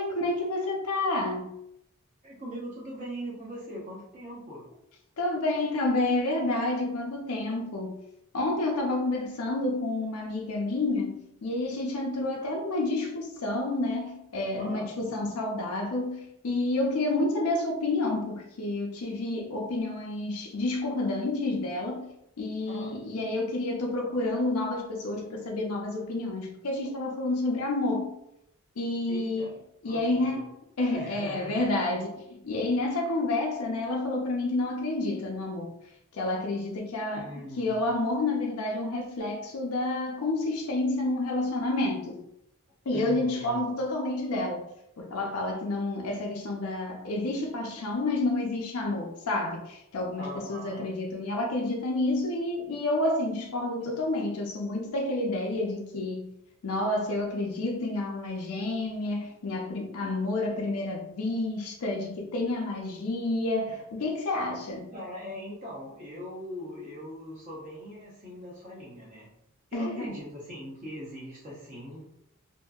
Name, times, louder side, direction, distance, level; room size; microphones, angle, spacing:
voice 1, 0.0-1.5 5.2-7.9 8.3-22.1 22.4-28.1 28.8-29.5 29.8-30.5 30.8-35.7 36.1-42.2 42.9-44.6 45.0-56.3 56.6-64.9 69.7-70.1, left 2 dB, 85° left, 0.5 m, -29 dB
voice 2, 2.2-4.6 14.6-15.0 22.7-23.0 29.1-29.5 29.8-30.4 30.9-31.6 37.1-37.8 42.9-43.7 50.2-50.9 53.8-53.9 60.0-60.1 64.9-69.3 69.7-72.0, equal, 35° right, 0.7 m, -40 dB
2.7 x 2.5 x 2.3 m
head